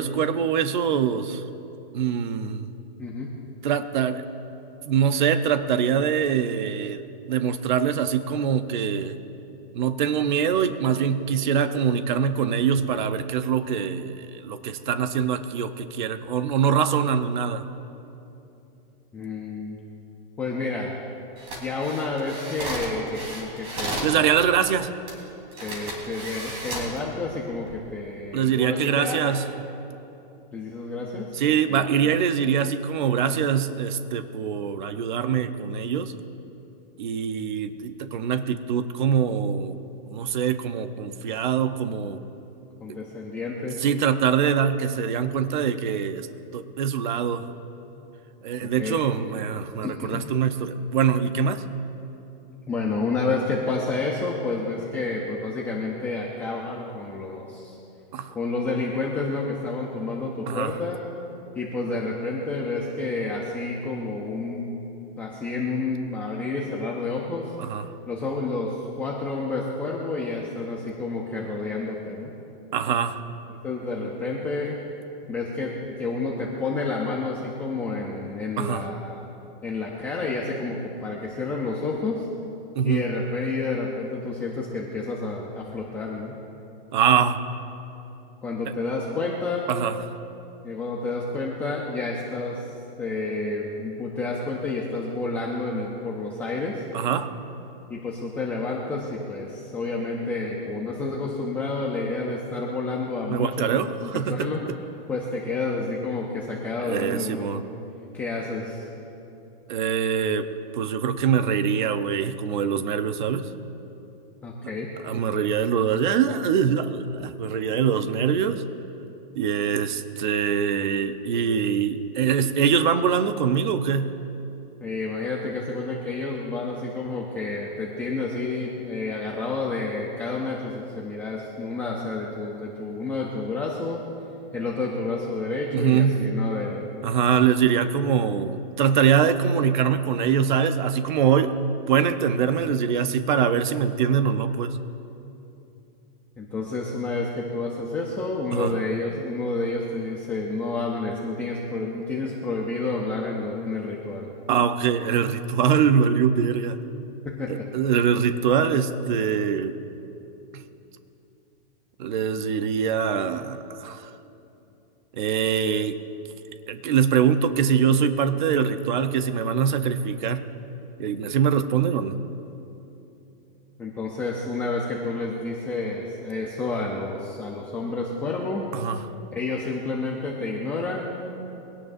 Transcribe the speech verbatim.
Los cuervos esos... Mmm, uh-huh. Tratar... No sé, trataría de... de mostrarles así como que... no tengo miedo y más bien quisiera comunicarme con ellos para ver qué es lo que... lo que están haciendo aquí o qué quieren. O, o no razonan ni nada. Mm, pues mira, ya una vez que... que, que te, les daría las gracias. Te, te, te levantas y como que te... Les diría que gracias. ¿Les dices gracias? Sí, va, iría y les diría así como gracias este, por ayudarme con ellos. Y, y con una actitud como, no sé, como confiado, como... condescendiente. Sí, tratar de dar, que se dieran cuenta de que estoy de su lado. Eh, de okay. hecho, me, me recordaste una historia. Bueno, ¿y qué más? Bueno, una vez que pasa eso, pues ves que pues básicamente acaban con los, con los delincuentes, ¿no? Que estaban tomando tu puerta. Y pues de repente ves que así como un... así en un abrir y cerrar de ojos, Ajá. los los cuatro hombres cuervo y ya están así como que rodeándote, ¿no? Ajá. Entonces de repente ves que, que uno te pone la mano así como en, en, la, en la cara y hace como que para que cierren los ojos. Uh-huh. y, de repente, y de repente tú sientes que empiezas a, a flotar, ¿no? Ah. Cuando te das cuenta, Ajá. y cuando te das cuenta ya estás, eh, te das cuenta y estás volando en el, por los aires. Ajá. Y pues tú te levantas y pues obviamente como no estás acostumbrado a la idea de estar volando a... ¿Me guacareo? Pues te quedas así como que sacado de... Eh, Simón. ¿Qué haces? Eh, pues yo creo que me reiría, güey, como de los nervios, ¿sabes? Ok. Ah, me reiría de los... Me reiría de los nervios. Y este... Y... Es, ¿ellos van volando conmigo o qué? Y imagínate que se cuenta que ellos van así como que te tienen así eh, agarrado de cada una de tus extremidades, una, o sea, de tu, de tu, uno de tu brazo, el otro de tu brazo derecho, uh-huh. y así, ¿no? De... Ajá, les diría como... Trataría de comunicarme con ellos, ¿sabes? Así como hoy pueden entenderme, les diría así para ver si me entienden o no, pues. Entonces, una vez que tú haces eso, uno Ajá. de ellos, uno de ellos te dice, no hables, no tienes, pro, tienes prohibido hablar en, lo, en el ritual. Ah, ok, en el ritual, valió verga. En el ritual, este... les diría... Eh... Les pregunto que si yo soy parte del ritual, que si me van a sacrificar. ¿Y así me responden o no? Entonces, una vez que tú les dices eso a los, a los hombres cuervo, Ajá. ellos simplemente te ignoran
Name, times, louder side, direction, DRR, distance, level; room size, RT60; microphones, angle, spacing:
voice 1, 0.0-1.4 1.9-2.7 3.6-4.3 4.9-7.0 7.3-9.2 9.7-17.6 24.0-24.9 28.3-29.5 31.3-36.1 37.0-39.8 40.0-42.2 43.8-46.3 46.5-47.5 48.4-51.6 58.1-58.3 60.5-60.7 67.6-67.8 72.7-73.2 78.6-78.9 82.8-83.0 86.9-87.4 89.7-90.0 96.9-97.3 103.3-104.5 106.8-107.6 109.7-110.5 110.7-113.5 115.0-118.6 119.3-124.2 135.7-136.2 137.0-141.6 141.9-144.7 148.5-148.7 154.5-156.8 157.5-159.8 160.5-160.6 162.0-164.1 165.2-166.0 166.7-170.5 171.0-172.2 178.7-179.0, right 7 dB, 50° right, 10 dB, 0.8 m, -23 dB
voice 2, 3.0-3.3 19.1-19.8 20.4-20.9 21.6-24.3 25.6-29.4 30.5-31.4 31.7-31.9 42.8-43.8 48.6-49.0 49.8-50.3 52.7-57.8 58.3-61.0 61.5-64.8 65.2-67.5 68.1-72.3 73.6-74.8 75.3-79.3 79.6-82.3 82.8-86.4 88.4-89.7 90.6-96.8 97.9-104.6 105.1-107.5 108.1-108.9 114.4-114.9 124.8-134.0 134.5-136.9 146.4-154.3 157.2-157.5 173.8-178.7 179.3-181.1, left 3 dB, 5° left, -3 dB, 0.5 m, -30 dB
sound 1, 21.4-24.2 25.1-25.2 25.5-27.0 27.5-27.8, right 1 dB, 20° right, 3.0 m, -33 dB
23.0 x 17.5 x 2.6 m, 2.9 s
supercardioid pair, 170°, 30 cm